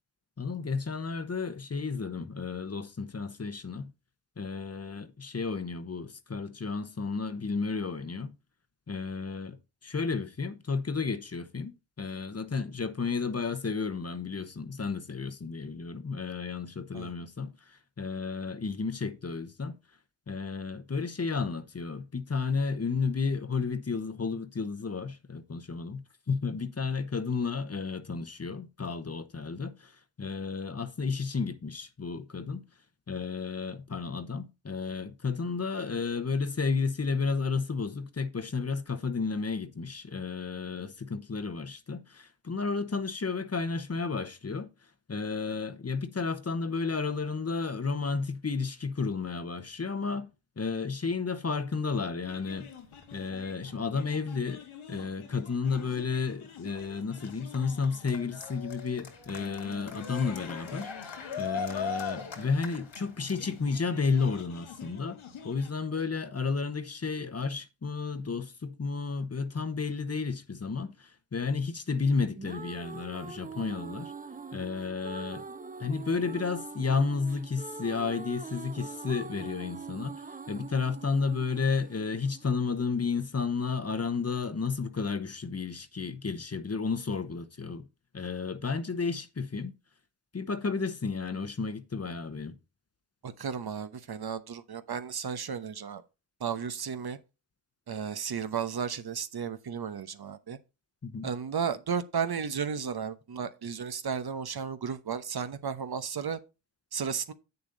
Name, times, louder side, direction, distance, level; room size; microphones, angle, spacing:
voice 1, 0.4-3.9 4.4-8.4 8.9-9.6 9.8-19.7 20.3-29.9 30.2-32.6 33.1-44.7 45.1-50.3 50.6-52.7 53.1-54.6 54.9-65.2 65.4-74.1 74.5-75.4 75.8-87.8 88.1-89.7 90.3-92.6 101.0-101.3, left 4 dB, 30° left, 1.1 m, -32 dB
sound 1, 52.2-65.7, left 7 dB, 85° left, 1.5 m, -49 dB
Cheering, 56.6-63.7, left 6 dB, 65° left, 2.5 m, -39 dB
sound 2, 72.1-83.2, right 5 dB, 20° right, 0.5 m, -43 dB
voice 2, 93.2-96.0 96.4-97.2 97.9-100.6 101.2-106.4 106.9-107.3, right 6 dB, 50° right, 1.0 m, -34 dB
8.4 x 6.8 x 4.0 m
cardioid pair, 55°, 48 cm